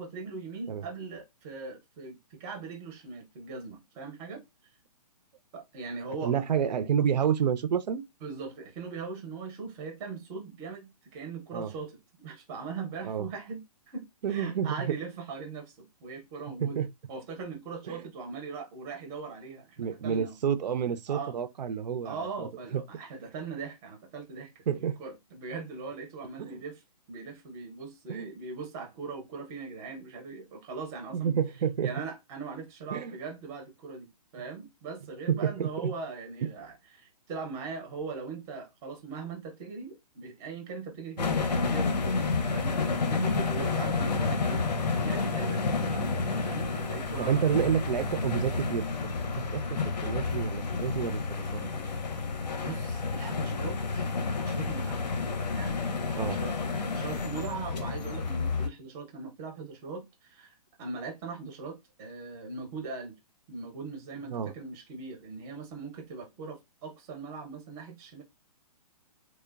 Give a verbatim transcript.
رجله يمين تمام. قبل في في في كعب رجله الشمال في الجزمه، فاهم حاجه؟ يعني هو انها حاجه كأنه بيهوش انه يشوط مثلا. بالظبط كأنه بيهوش ان هو يشوط، فهي بتعمل صوت جامد كأن الكره اه اتشاطت. فعملها امبارح في اه واحد قعد يلف حوالين نفسه وهي الكوره موجوده، هو افتكر ان الكوره اتشاطت وعمال يرا- ورايح يدور عليها. احنا م- من اتقتلنا الصوت اه من الصوت اه تتوقع ان هو اه اتشاطت. فاللي هو احنا اتقتلنا ضحك، انا اتقتلت ضحك من الكوره بجد، اللي هو لقيته عمال بيلف بيلف بيبص بيبص على الكوره، والكوره فين يا جدعان مش عارف ايه، خلاص يعني اصلا يعني انا انا ما عرفتش العب بجد بعد الكوره دي، فاهم؟ بس غير بقى ان هو يعني تلعب معاه، هو لو انت خلاص مهما انت بتجري ب- ايا كان انت بتجري كام بس بيرفع طب انت بما انك لعبت حجوزات كتير، بتحب اكتر في الخماسي ولا الثلاثي ولا الثلاثي؟ بص الحشرات بتشتكي من الحشرات يعني اه الحشرات متعة، وعايز اقول لك ان الحشرات لما بتلعب حشرات، اما لعبت انا حداشرات آه، المجهود اقل، المجهود مش زي ما انت اه فاكر، مش كبير، ان هي مثلا ممكن تبقى الكوره في اقصى الملعب مثلا ناحيه الشمال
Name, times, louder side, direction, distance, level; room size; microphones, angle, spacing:
voice 1, 0.0-4.4 5.5-6.5 8.2-16.8 17.1-20.4 21.1-21.4 22.0-26.8 27.1-31.4 31.8-42.2 42.5-46.1 46.4-47.5 52.6-55.0 55.5-63.2 63.5-68.2, right 4 dB, 15° right, 0.5 m, -40 dB
voice 2, 6.2-8.0 11.5-11.7 13.0-13.3 14.2-15.0 16.6-16.9 17.9-18.0 19.8-22.8 24.7-25.0 26.4-26.6 28.1-28.3 31.1-31.9 32.9-33.2 35.3-35.9 47.2-51.7 56.2-56.4 64.3-64.5, right 8 dB, 85° right, 0.4 m, -29 dB
sound 1, 41.2-58.7, left 4 dB, 85° left, 0.7 m, -30 dB
3.1 x 2.0 x 2.3 m
hypercardioid pair, 155°, 21 cm